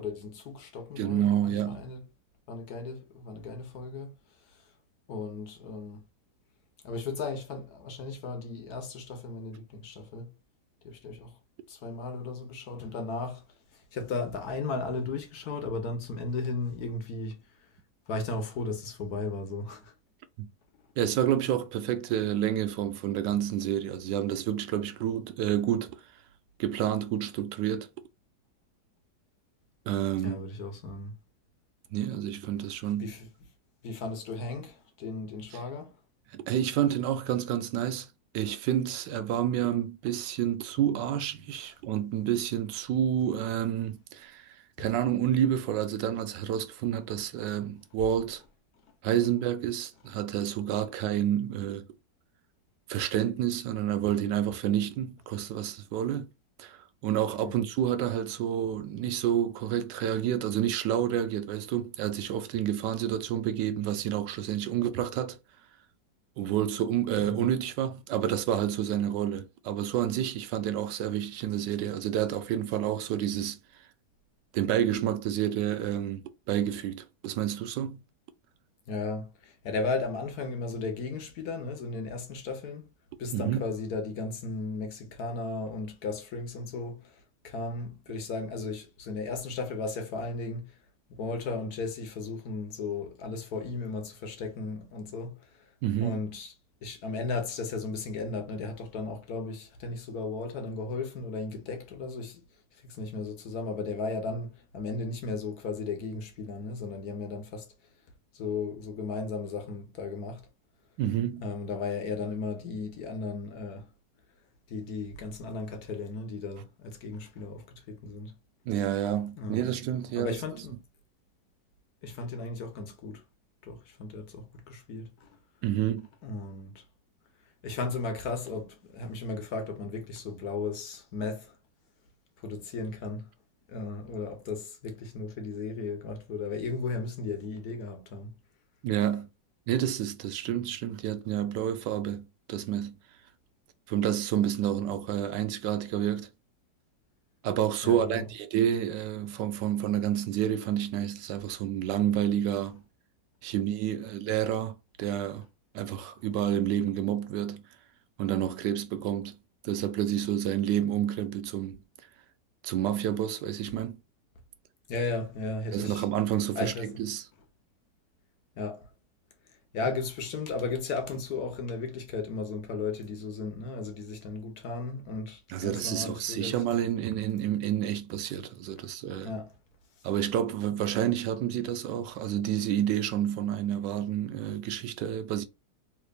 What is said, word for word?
oder diesen Zug stoppen soll. Genau, ja. War eine, war eine geile, war eine geile Folge. Und ähm, aber ich würde sagen, ich fand, wahrscheinlich war die erste Staffel meine Lieblingsstaffel. Die habe ich, glaube ich, auch zweimal oder so geschaut. Und danach, ich habe da, da einmal alle durchgeschaut, aber dann zum Ende hin irgendwie war ich dann auch froh, dass es vorbei war. So. Ja, es war, glaube ich, auch perfekte Länge von, von der ganzen Serie. Also sie haben das wirklich, glaube ich, gut, äh, gut geplant, gut strukturiert. Ähm, ja, würde ich auch sagen. Nee, also ich fand das schon. Wie, wie fandest du Hank, den, den Schwager? Ich fand ihn auch ganz, ganz nice. Ich finde, er war mir ein bisschen zu arschig und ein bisschen zu, ähm, keine Ahnung, unliebevoll. Also dann, als er herausgefunden hat, dass ähm, Walt Heisenberg ist, hat er sogar kein äh, Verständnis, sondern er wollte ihn einfach vernichten, koste was es wolle. Und auch ab und zu hat er halt so nicht so korrekt reagiert, also nicht schlau reagiert, weißt du. Er hat sich oft in Gefahrensituationen begeben, was ihn auch schlussendlich umgebracht hat, obwohl es so un äh, unnötig war. Aber das war halt so seine Rolle. Aber so an sich, ich fand den auch sehr wichtig in der Serie. Also der hat auf jeden Fall auch so dieses, den Beigeschmack der Serie ähm, beigefügt. Was meinst du so? Ja. Ja, der war halt am Anfang immer so der Gegenspieler, ne, so in den ersten Staffeln, bis dann Mhm. quasi da die ganzen Mexikaner und Gus Frings und so kamen, würde ich sagen. Also ich, so in der ersten Staffel war es ja vor allen Dingen, Walter und Jesse versuchen so alles vor ihm immer zu verstecken und so. Mhm. Und ich, am Ende hat sich das ja so ein bisschen geändert, ne? Der hat doch dann auch, glaube ich, hat er nicht sogar Walter dann geholfen oder ihn gedeckt oder so? Ich, ich krieg's nicht mehr so zusammen, aber der war ja dann am Ende nicht mehr so quasi der Gegenspieler, ne? Sondern die haben ja dann fast so, so gemeinsame Sachen da gemacht. Mhm. Ähm, da war ja eher dann immer die, die anderen, äh, die, die ganzen anderen Kartelle, ne? Die da als Gegenspieler aufgetreten sind. Ja, ja. Nee, das Ähm, stimmt. Ja, aber ich das fand, ich fand den eigentlich auch ganz gut. Doch, ich fand, der hat es auch gut gespielt. Mhm. Und ich fand es immer krass, ob, habe mich immer gefragt, ob man wirklich so blaues Meth produzieren kann. Äh, oder ob das wirklich nur für die Serie gemacht wurde. Aber irgendwoher müssen die ja die Idee gehabt haben. Ja. Nee, das ist, das stimmt, stimmt. Die hatten ja blaue Farbe, das Meth. Von das es so ein bisschen auch, auch äh, einzigartiger wirkt. Aber auch so Ja, allein genau. die Idee äh, von, von, von der ganzen Serie fand ich nice. Das ist einfach so ein langweiliger Chemielehrer, der einfach überall im Leben gemobbt wird und dann noch Krebs bekommt. Dass er plötzlich so sein Leben umkrempelt zum, zum Mafia-Boss, weiß ich mein. Ja, ja, ja, hätte Dass er noch am ich Anfang so versteckt Ereignis. ist. Ja. Ja, gibt es bestimmt, aber gibt es ja ab und zu auch in der Wirklichkeit immer so ein paar Leute, die so sind, ne? Also die sich dann gut tarnen und Also ganz das ist normal auch so sicher mal in, in, in, in in echt passiert. Also das, äh, Ja, aber ich glaube, wahrscheinlich haben sie das auch, also diese Idee schon von einer wahren äh, Geschichte basiert.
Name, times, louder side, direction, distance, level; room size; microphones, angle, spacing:
voice 1, 0.0-2.0 2.5-4.1 5.1-6.0 6.8-10.3 10.8-11.3 11.7-13.4 13.9-17.4 18.1-19.9 30.2-31.1 33.0-33.3 33.8-35.9 44.8-44.9 57.4-57.6 67.2-67.5 78.9-82.9 83.2-90.7 91.1-95.7 96.0-96.5 96.8-102.4 102.8-107.7 108.3-110.4 111.4-113.9 114.7-118.3 119.4-119.8 120.2-120.8 122.0-123.2 123.6-125.4 126.2-126.8 127.6-131.6 132.4-133.3 133.7-138.3 147.8-148.3 164.9-166.0 166.5-166.9 168.6-168.9 169.7-176.6 179.2-179.5, left 3 dB, 65° left, 1.3 m, -35 dB
voice 2, 1.0-1.8 20.4-20.5 21.0-26.0 26.6-27.9 29.9-30.4 31.9-33.1 36.3-38.1 38.3-48.4 49.0-51.9 52.9-56.3 56.6-65.4 66.4-73.6 74.5-78.0 83.3-83.6 95.8-96.1 111.0-111.4 118.7-120.4 125.6-126.1 138.8-139.3 139.7-143.0 143.9-146.3 147.4-152.8 153.4-155.5 155.7-157.6 158.2-159.3 159.6-161.8 162.6-164.0 165.7-167.2 175.5-179.3 180.0-185.4, right 10 dB, 80° right, 1.2 m, -29 dB
3.4 x 3.3 x 2.3 m
omnidirectional pair, 1.9 m